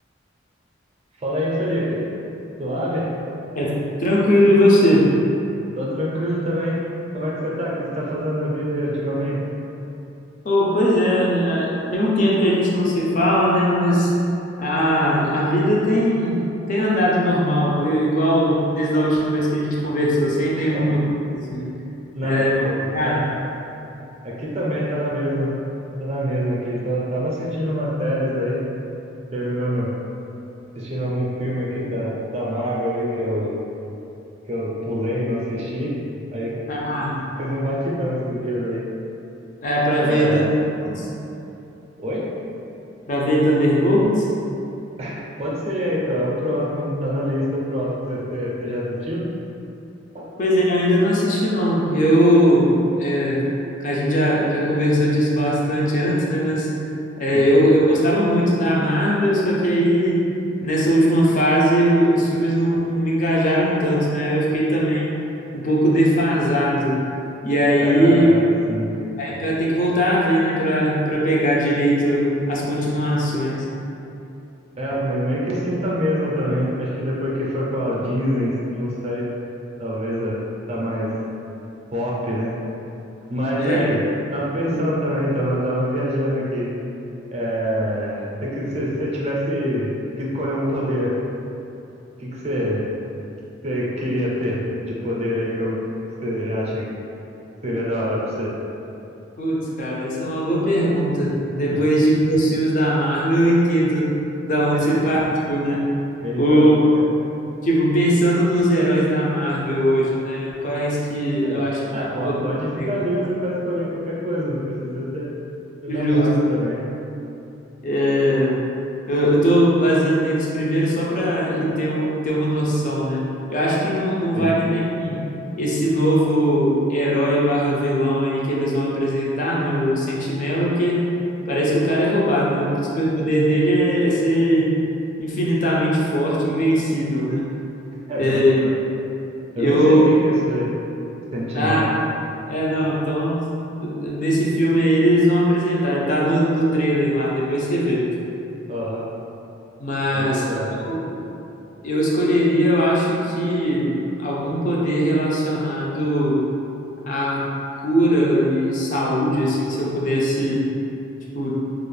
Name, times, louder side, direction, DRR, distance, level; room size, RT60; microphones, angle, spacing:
voice 1, 1.2-2.0 2.6-3.4 5.7-6.8 7.1-9.4 20.5-21.0 22.1-23.2 24.2-25.5 26.0-28.6 29.3-29.9 30.7-33.6 34.5-36.0 36.3-36.5 37.4-38.8 40.0-40.5 42.0-42.3 45.0-49.3 50.1-50.2 57.3-57.5 67.8-68.4 68.7-68.9 74.8-79.3 79.8-80.4 80.7-81.1 81.9-82.6 83.3-84.0 84.3-86.7 87.3-89.9 90.2-91.1 92.2-92.9 93.6-95.8 96.2-96.9 97.6-98.5 101.7-101.8 104.9-105.0 106.2-106.7 111.4-115.3 115.8-116.8 124.4-124.5 138.1-138.7 139.6-140.7 141.3-141.9 148.7-149.1 150.1-150.9, equal, 35° right, -4 dB, 0.4 m, -25 dB
voice 2, 4.0-5.1 10.4-14.1 14.6-16.4 16.7-21.0 21.5-21.7 22.2-22.6 22.9-23.3 36.7-37.2 39.6-40.5 40.8-41.1 43.1-44.3 50.4-53.4 53.8-56.7 57.2-60.2 60.6-65.1 65.5-67.0 67.4-68.3 69.2-73.6 83.6-83.8 84.6-84.8 99.4-104.1 104.4-105.8 106.4-106.9 107.6-111.8 112.2-112.4 112.8-112.9 115.9-116.3 117.8-118.6 119.1-123.2 123.5-125.2 125.5-131.0 131.5-134.7 135.2-137.4 138.1-138.6 139.6-140.0 141.5-141.9 142.5-143.4 143.8-148.0 149.8-150.4 150.8-151.3 151.8-153.9 154.2-156.4 157.1-157.5 157.8-160.6 161.3-161.6, equal, 45° left, -4 dB, 0.4 m, -19 dB
2.5 x 2.0 x 3.2 m, 2.8 s
head